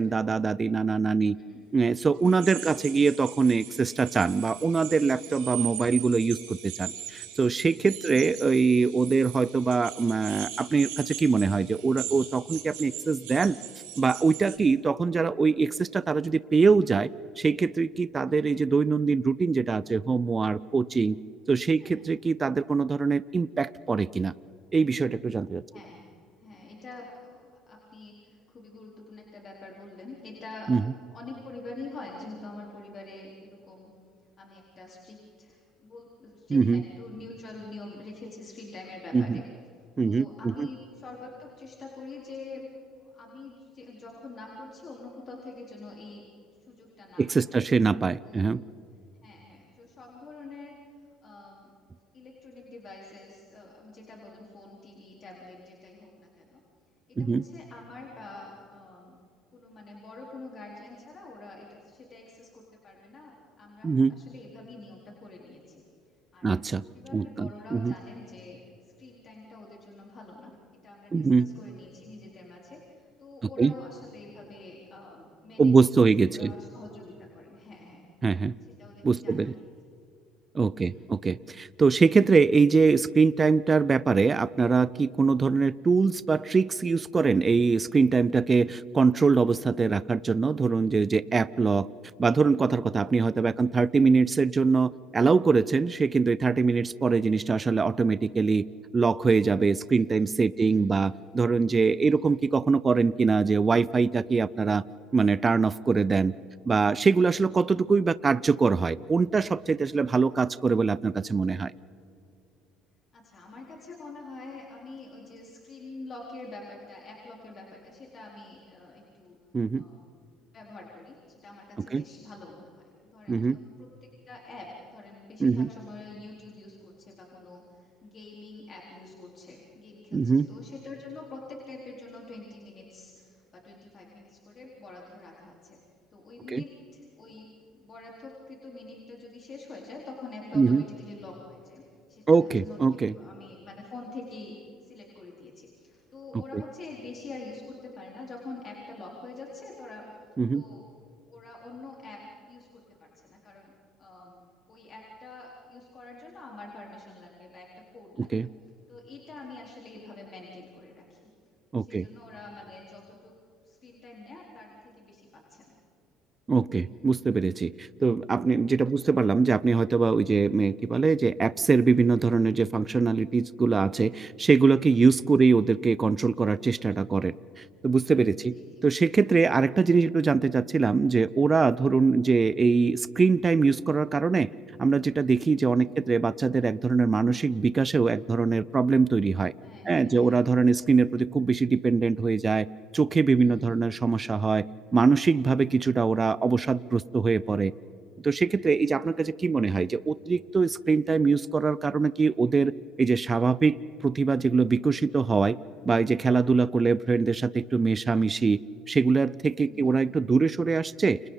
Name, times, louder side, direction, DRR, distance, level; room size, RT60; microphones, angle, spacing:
voice 1, 0.0-1.4 1.7-13.6 14.0-17.1 17.4-21.2 21.5-24.3 24.7-25.6 30.7-30.8 36.5-36.8 39.1-39.4 40.0-40.7 47.2-48.6 57.2-57.4 63.8-64.1 66.4-66.8 67.1-67.9 71.1-71.5 73.6-73.7 75.6-76.5 78.2-78.5 79.0-79.5 80.5-91.9 92.2-98.6 98.9-104.8 105.1-106.3 106.7-111.7 119.5-119.8 121.8-122.0 123.3-123.6 125.4-125.7 130.1-130.5 136.5-136.6 140.5-140.8 142.3-143.1 146.5-146.6 150.4-150.6 158.3-158.5 161.7-162.1 166.5-178.6 178.8-184.5 184.8-189.5 189.8-192.7 192.9-194.7 194.9-197.7 198.2-202.7 203.0-203.8 204.0-205.6 205.9-208.6 208.9-211.2, right 4 dB, 30° right, 18 dB, 0.5 m, -23 dB
voice 2, 1.2-1.6 2.6-2.8 18.2-18.5 21.8-22.1 25.7-26.0 26.4-30.7 31.1-33.9 34.4-39.5 40.0-42.7 43.0-46.2 46.7-47.5 48.2-48.4 49.2-50.7 51.2-51.7 52.1-56.6 57.1-59.2 59.5-65.8 66.3-66.5 66.8-68.6 68.8-70.5 70.8-78.1 78.8-79.7 80.8-81.2 93.5-93.7 99.9-100.3 100.5-101.1 102.1-102.3 113.1-119.4 119.7-120.1 120.5-135.8 136.1-141.8 142.1-150.1 150.5-150.9 151.3-152.2 152.5-153.7 154.0-154.4 154.7-158.3 158.9-161.2 161.8-163.3 163.6-165.7 166.9-167.1 168.9-169.1 178.5-178.9 185.8-186.0 189.6-190.4 190.8-190.9 193.4-193.8 198.8-199.1 206.8-207.0 209.6-210.1, left 3 dB, 40° left, -2 dB, 4.0 m, -46 dB
sound 1, 2.2-14.6, right 12 dB, 80° right, 3.2 m, -40 dB
29.5 x 27.0 x 4.0 m, 2.4 s
hypercardioid pair, 70°, 0 cm